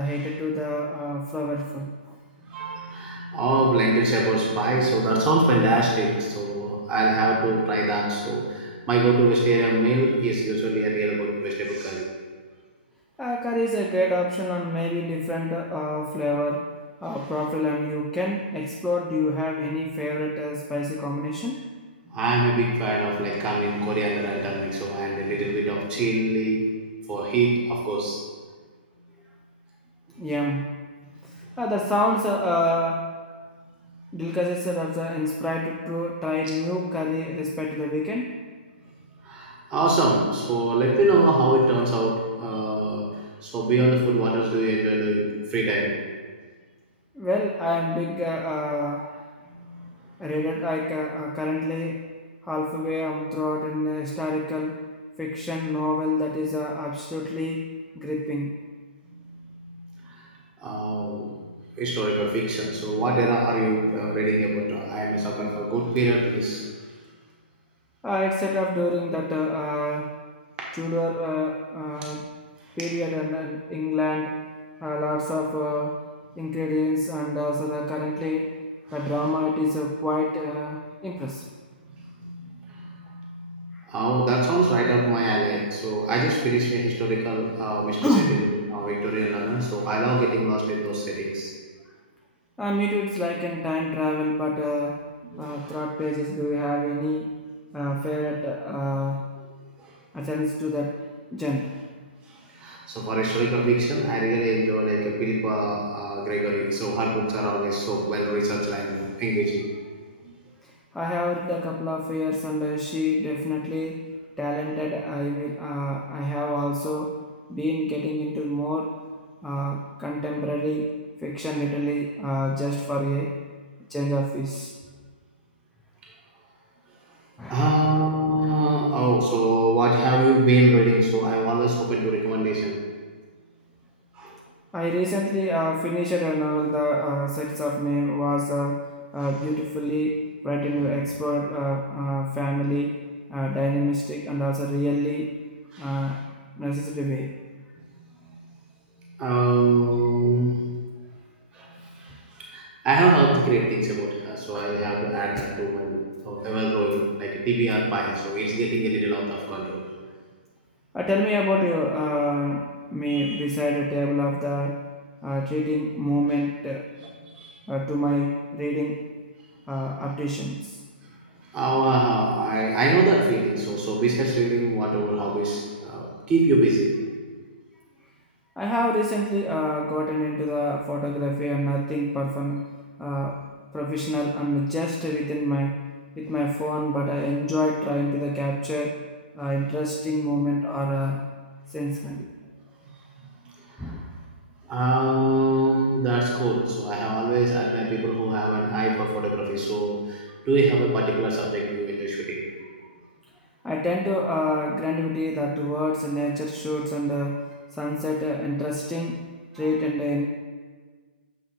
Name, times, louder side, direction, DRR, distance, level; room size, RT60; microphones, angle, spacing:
voice 1, 0.0-2.1 13.2-16.7 17.0-21.7 30.2-30.8 31.2-33.2 34.1-38.4 47.1-49.1 50.2-52.1 52.4-54.9 55.2-58.5 68.0-70.1 70.7-72.3 72.8-74.4 74.8-76.0 76.4-78.5 78.9-81.4 83.7-83.9 88.0-88.5 92.6-95.0 95.4-97.4 97.7-99.3 100.1-101.0 101.3-101.8 110.6-117.2 117.5-118.9 119.4-120.9 121.2-123.4 123.9-124.7 127.4-127.8 134.7-143.0 143.3-145.3 145.8-146.2 146.6-147.3 154.5-154.6 155.3-155.4 160.9-164.8 165.2-166.9 167.7-169.0 169.7-170.8 178.6-182.7 183.0-183.5 183.7-185.9 186.2-189.0 189.3-191.3 191.7-192.3 193.8-194.1 203.6-207.4 207.7-210.3, left 1 dB, ahead, -2 dB, 0.4 m, -27 dB
voice 2, 2.4-12.0 17.1-17.2 22.0-26.6 27.1-28.2 31.3-31.5 33.8-34.2 39.2-46.1 49.5-49.9 50.2-50.3 59.0-60.3 60.6-66.6 70.6-70.7 72.0-72.2 78.9-79.1 82.0-91.5 95.3-95.8 99.8-99.9 102.3-109.6 127.5-132.8 134.1-134.4 140.8-141.0 145.7-146.1 147.8-148.0 148.2-148.4 149.0-150.5 151.5-156.0 156.2-159.8 163.1-163.4 167.0-167.1 167.4-167.5 171.5-176.9 193.4-193.9 194.7-202.4 209.6-209.7, right 2 dB, 15° right, -3 dB, 1.3 m, -24 dB
7.8 x 3.5 x 4.5 m, 1.5 s
figure-of-eight pair, 130°, 6 cm